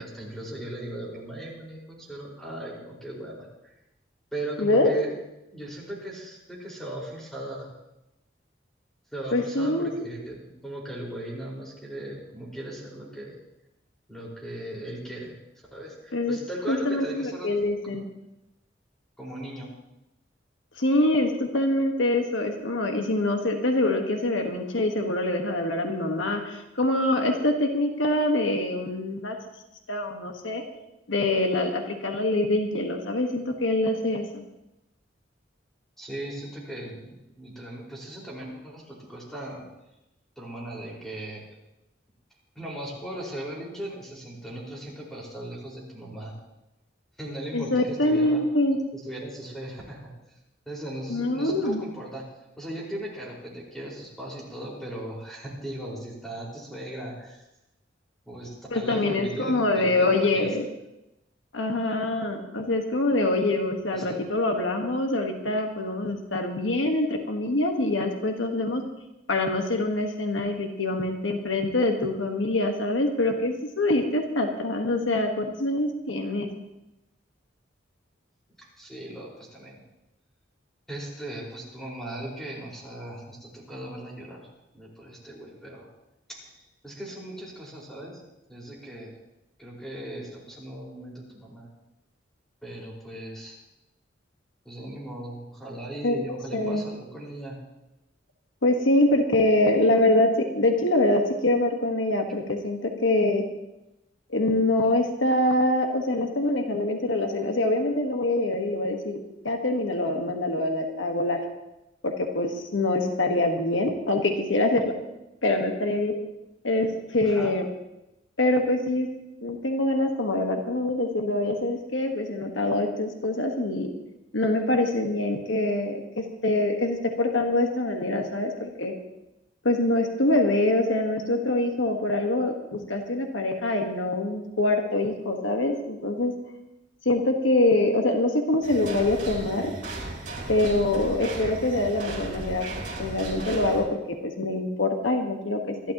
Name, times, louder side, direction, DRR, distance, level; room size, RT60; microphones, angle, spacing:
voice 1, 0.0-3.7 4.3-5.1 5.5-7.7 9.1-13.3 14.1-15.3 15.7-17.5 19.2-19.7 36.0-39.7 40.4-41.4 42.5-46.3 47.2-48.4 48.9-50.1 50.6-52.2 52.6-57.4 58.2-60.5 63.9-64.2 78.6-79.8 80.9-84.5 84.7-85.9 86.3-88.2 88.5-89.1 89.6-91.7 92.6-93.6 94.6-97.6 117.2-117.6, right 1 dB, ahead, -4 dB, 4.9 m, -38 dB
voice 2, 4.6-4.9 9.3-9.9 16.1-16.4 16.7-18.1 20.8-29.4 29.9-30.6 31.1-34.4 47.5-48.8 51.1-51.8 58.7-60.6 61.5-68.8 69.3-76.5 96.0-96.8 98.6-103.4 104.3-109.2 109.4-111.4 112.0-114.9 115.4-116.1 116.6-117.6 118.4-119.1 119.4-123.9 124.3-128.9 129.6-136.3 137.0-139.7 140.5-145.6, left 2 dB, 80° left, 4 dB, 1.5 m, -25 dB
sound 1, 138.6-143.8, right 2 dB, 45° right, 3.8 m, -36 dB
26.5 x 12.0 x 3.0 m, 0.92 s
head